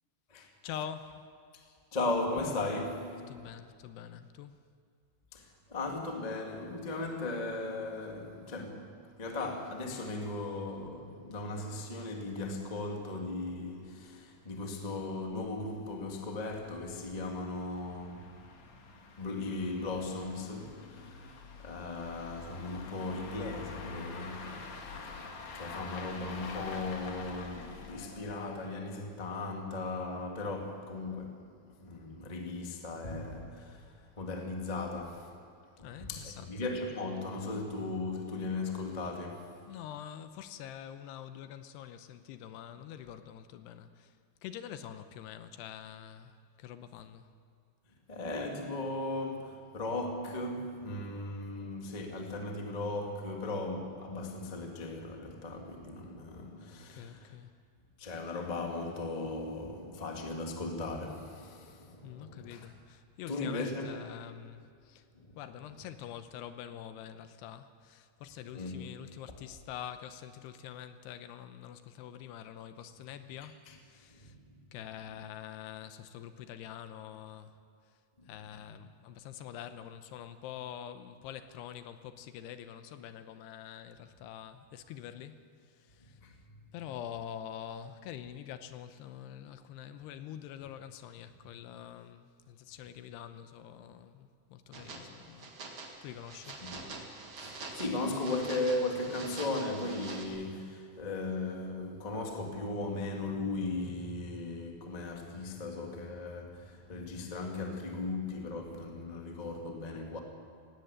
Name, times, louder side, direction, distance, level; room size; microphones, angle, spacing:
voice 1, 0.6-1.4 3.3-4.6 35.8-36.5 39.7-47.3 56.9-57.5 62.0-65.1 65.4-74.4 74.7-77.6 77.8-78.0 78.3-86.2 86.7-96.6, left 10 dB, 85° left, 2.9 m, -46 dB
voice 2, 1.5-3.2 5.3-18.4 19.2-21.3 21.6-25.2 25.5-31.4 31.7-35.3 35.8-39.6 48.1-57.3 58.0-62.7 63.3-63.9 65.1-65.4 68.5-68.8 73.7-73.8 74.1-74.6 78.2-78.3 86.0-86.3 96.6-96.8 97.4-110.2, left 2 dB, 20° left, 0.9 m, -37 dB
sound 1, 12.9-13.0 13.4-13.5 13.8-13.9 14.6-29.0, left 4 dB, 55° left, 3.0 m, -47 dB
sound 2, 94.7-100.3, right 3 dB, 40° right, 2.0 m, -45 dB
18.5 x 17.5 x 8.4 m
omnidirectional pair, 4.9 m